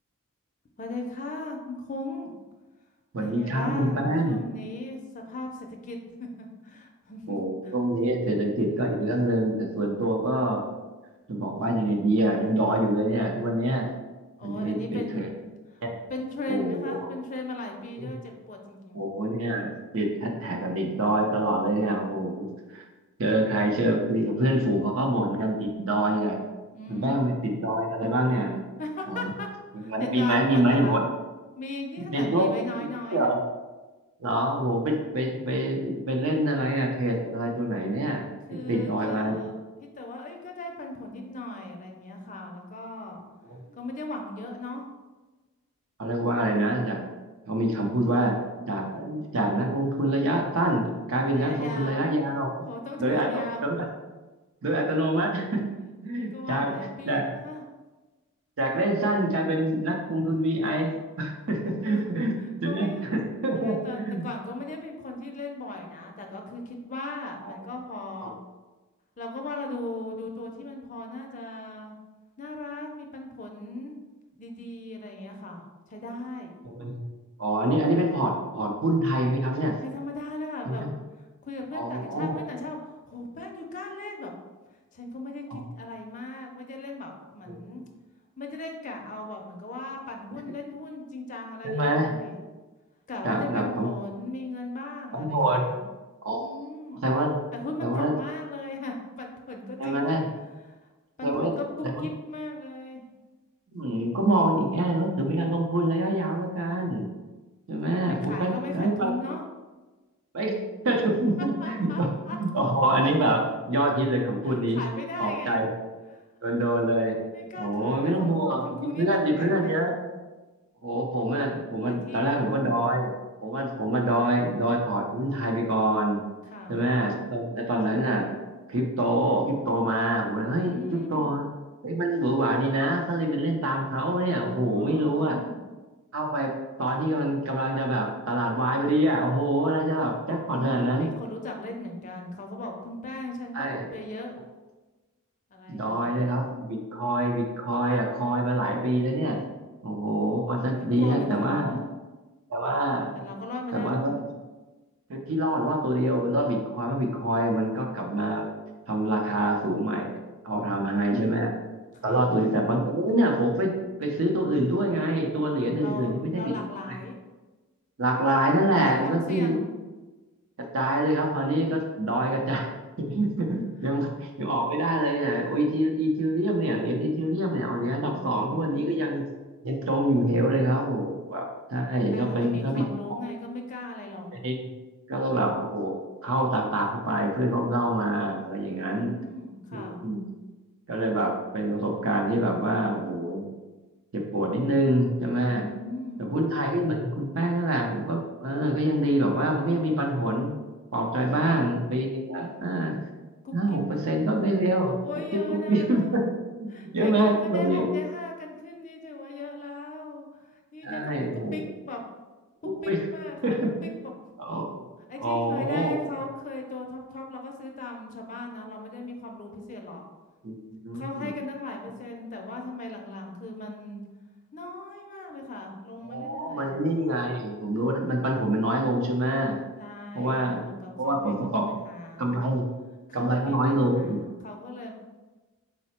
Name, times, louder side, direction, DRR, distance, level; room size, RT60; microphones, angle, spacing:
voice 1, 0.8-2.3 3.2-7.7 14.4-15.3 15.7-15.8 16.1-19.0 26.7-27.5 28.8-29.5 29.7-31.0 31.6-33.4 38.5-39.5 39.8-43.2 43.8-44.9 51.2-52.2 52.7-53.6 56.1-57.6 61.9-62.1 62.4-63.1 63.5-68.3 69.2-71.9 72.4-74.0 74.4-75.6 75.9-76.5 79.8-80.9 81.4-84.3 84.9-87.8 88.4-92.4 93.1-95.9 96.4-97.0 97.5-100.2 100.6-100.8 101.2-103.1 108.1-109.4 111.6-112.4 114.4-115.7 116.1-116.2 117.3-119.8 121.8-122.6 126.5-126.8 130.6-131.3 134.4-135.6 140.4-144.4 145.5-146.2 150.8-151.9 153.1-154.2 160.5-161.5 161.9-162.4 165.6-167.2 168.8-169.7 178.0-179.0 182.1-184.3 188.5-190.0 195.5-196.3 201.3-201.6 203.4-203.8 205.0-206.3 206.7-212.1 212.8-213.5 213.8-214.1 215.1-220.0 220.9-224.0 224.5-226.8 229.8-232.4 233.1-234.9, left 2 dB, 35° left, 3 dB, 0.4 m, -38 dB
voice 2, 3.1-4.4 7.3-10.6 11.3-13.9 14.4-15.3 15.8-15.9 16.5-17.1 18.0-18.1 18.9-22.5 22.7-22.8 23.2-26.4 26.9-28.6 29.1-29.3 29.7-31.0 32.1-32.5 33.1-33.4 34.2-39.5 43.5-43.6 46.0-47.0 47.5-48.4 48.7-52.5 53.0-53.8 54.6-55.7 56.0-56.8 57.1-57.2 58.6-62.3 62.6-64.2 67.5-67.6 68.2-68.3 76.6-77.0 77.4-79.8 80.7-80.9 81.7-82.4 85.5-85.6 87.5-87.6 91.6-92.1 93.2-93.9 95.1-95.7 96.2-96.5 97.0-97.4 97.8-98.1 99.8-100.3 101.2-101.5 102.0-102.1 103.7-107.1 107.7-109.1 110.3-110.5 110.8-114.8 115.2-115.7 116.4-117.2 117.6-120.0 120.8-123.1 123.4-126.2 126.7-128.3 128.7-131.4 131.8-135.4 136.1-141.1 143.5-143.9 145.7-149.4 149.8-151.8 152.5-153.2 153.7-154.1 155.1-158.5 158.9-160.2 160.4-161.5 162.0-163.7 164.0-166.4 166.9-167.0 168.0-169.5 170.6-172.7 173.0-179.2 179.6-183.2 184.3-184.6 185.1-185.9 186.2-189.1 189.7-190.2 190.9-193.5 194.1-195.7 196.2-200.5 200.9-202.9 203.5-205.0 205.3-206.2 206.6-207.8 210.8-211.6 212.6-213.1 213.4-213.9 214.4-214.8 215.2-215.9 220.4-221.3 226.0-229.6 230.1-230.6 231.0-231.6 232.2-232.6 233.1-234.2, right 1 dB, 70° right, 2 dB, 0.6 m, -26 dB
4.0 x 2.1 x 4.2 m, 1.2 s
head